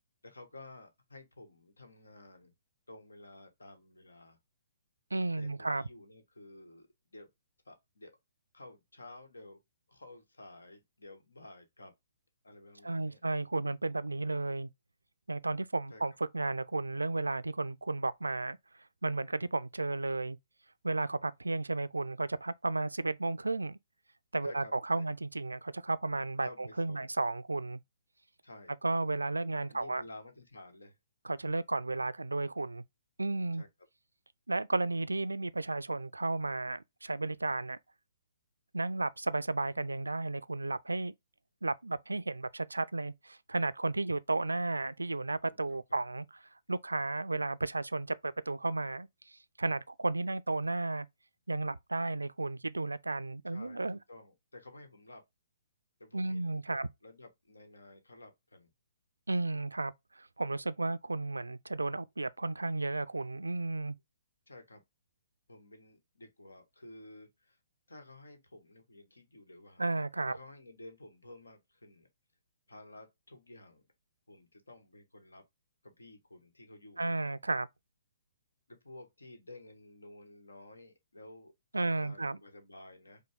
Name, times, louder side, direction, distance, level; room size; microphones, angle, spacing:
voice 1, 0.2-2.5 2.9-4.4 5.4-7.3 7.6-8.2 8.5-9.6 9.9-11.9 12.4-13.2 15.9-16.0 24.4-25.1 26.4-27.1 28.4-28.7 29.7-31.0 33.6-33.7 45.5-46.0 53.5-55.2 56.0-58.7 64.5-64.8 65.5-67.6 67.9-69.8 70.3-72.1 72.7-73.9 74.3-75.4 75.8-77.0 78.7-83.2, left 2 dB, 80° left, 1.2 m, -52 dB
voice 2, 5.1-5.8 12.8-14.7 15.3-18.6 19.0-20.4 20.8-23.8 24.3-27.8 28.8-30.0 31.2-32.8 33.2-33.6 34.5-37.8 38.7-41.1 41.6-46.3 46.7-51.1 51.5-54.0 56.1-56.9 59.3-64.0 69.8-70.4 77.0-77.7 81.7-82.4, right 2 dB, 85° right, 0.3 m, -33 dB
5.2 x 2.2 x 3.4 m
figure-of-eight pair, 130°, 0 cm